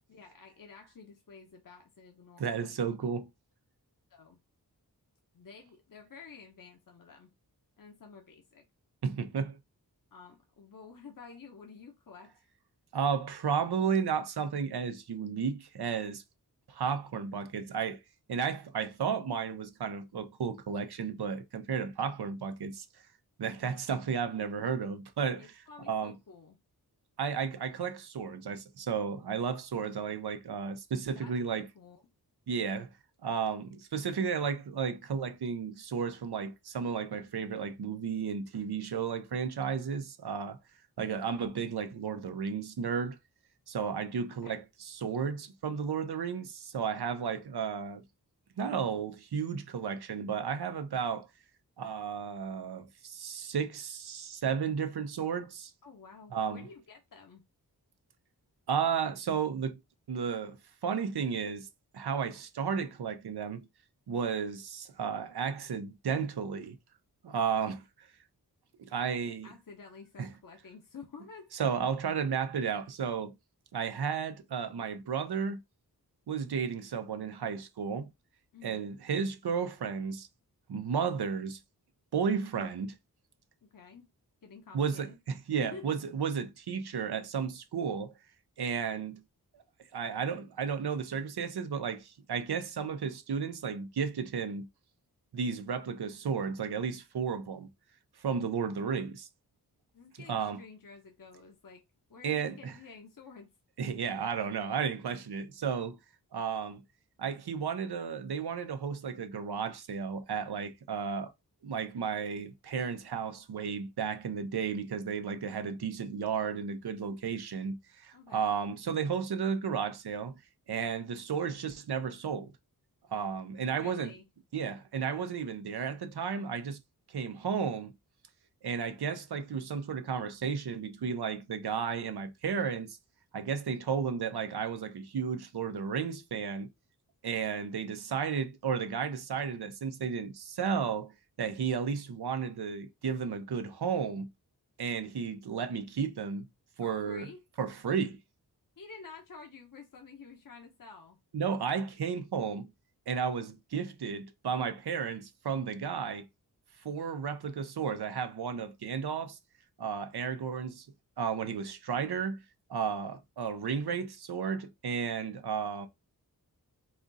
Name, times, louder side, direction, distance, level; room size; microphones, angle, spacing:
voice 1, 0.1-2.7 4.1-4.4 5.3-7.3 7.8-8.6 10.1-12.5 25.4-26.6 31.2-32.0 44.3-44.6 55.8-57.4 69.2-71.5 78.5-78.9 83.6-84.1 84.4-85.2 85.6-86.0 99.9-101.8 102.1-103.5 118.1-118.5 123.7-124.2 146.8-147.4 148.8-151.2, left 5 dB, 55° left, 1.0 m, -51 dB
voice 2, 2.4-3.3 9.0-9.6 12.9-16.2 16.7-18.0 18.3-22.8 23.4-25.5 25.9-26.1 27.2-31.7 32.5-32.9 33.2-40.6 41.0-43.2 43.7-48.0 48.6-51.3 51.8-55.7 56.3-56.7 58.7-59.8 60.1-60.6 60.8-61.7 61.9-63.7 64.1-66.8 67.2-68.1 68.8-69.5 70.2-70.3 71.5-73.3 73.7-75.6 76.3-78.1 78.6-80.3 80.7-81.6 82.1-83.0 84.7-88.1 88.6-89.2 89.9-94.7 95.3-97.7 98.2-99.3 100.3-100.6 102.2-102.7 103.8-106.0 106.3-106.8 107.2-111.3 111.6-120.3 120.7-122.5 123.1-124.1 124.5-126.8 127.1-127.9 128.6-133.0 133.3-136.7 137.2-144.3 144.8-146.5 146.8-147.3 147.6-148.2 151.3-152.7 153.1-156.3 156.8-159.4 159.8-160.9 161.2-162.4 162.7-165.9, right 6 dB, 80° right, 0.8 m, -33 dB
4.2 x 2.5 x 4.0 m
wide cardioid pair, 85°, 38 cm